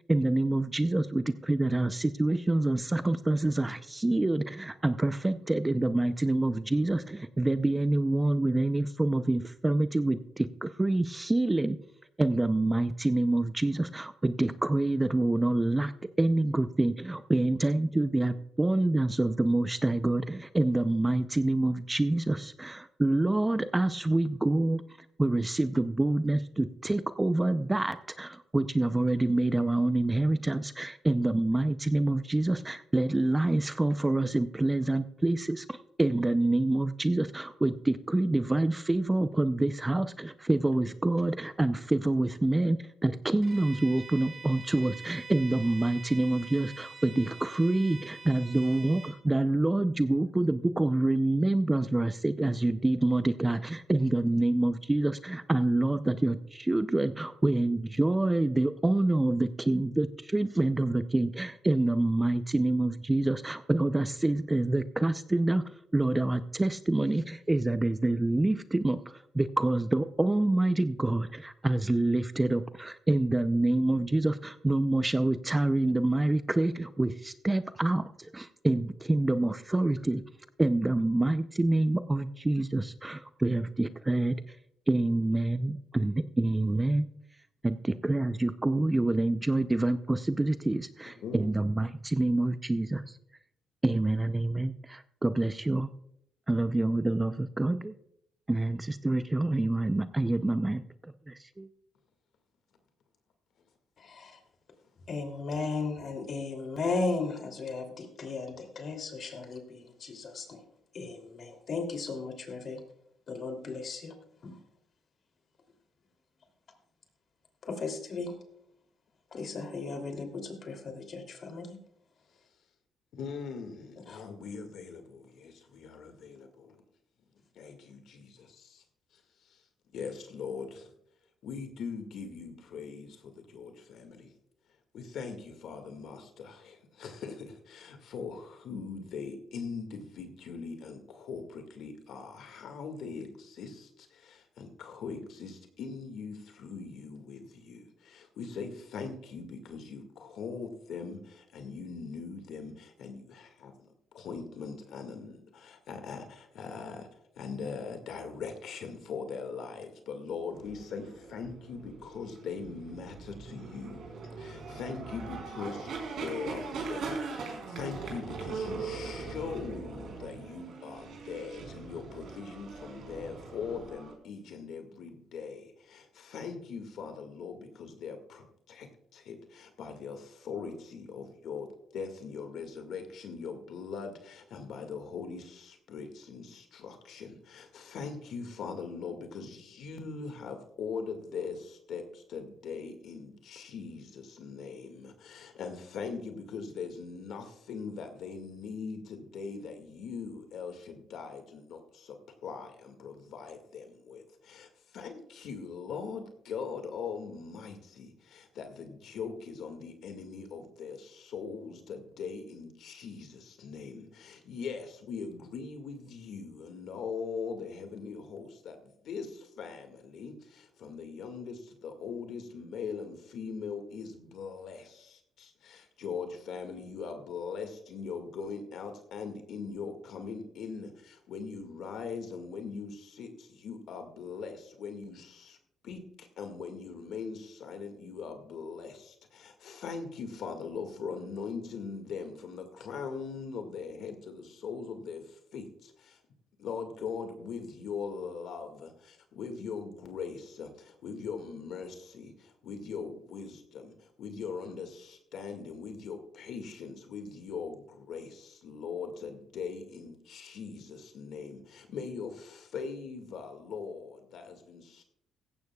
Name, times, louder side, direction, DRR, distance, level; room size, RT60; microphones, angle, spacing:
voice 1, 0.1-11.8 12.2-15.9 16.2-24.8 25.2-65.6 65.9-69.0 69.3-80.2 80.6-84.4 84.9-87.1 87.6-93.0 93.8-95.9 96.5-97.9 98.5-100.8 101.3-101.7, right 2 dB, 15° right, 11 dB, 0.6 m, -27 dB
Bowed string instrument, 43.4-49.2, right 4 dB, 40° right, 4.2 m, -46 dB
voice 2, 105.1-110.6 110.9-112.8 113.3-114.1 114.4-114.5 117.6-118.3 119.3-121.8 124.1-124.2, left 3 dB, 55° left, 4 dB, 2.9 m, -36 dB
voice 3, 123.1-126.8 127.6-128.8 129.1-129.6 129.9-130.9 131.4-134.3 134.9-153.7 154.1-157.1 157.4-164.0 164.4-167.1 167.7-181.7 181.9-235.6 235.8-246.2 246.6-265.0, left 5 dB, 75° left, 6 dB, 2.0 m, -41 dB
sound 1, 160.5-174.1, right 4 dB, 70° right, 4.0 m, -41 dB
16.5 x 15.0 x 2.3 m, 0.74 s
cardioid pair, 90°, 0 cm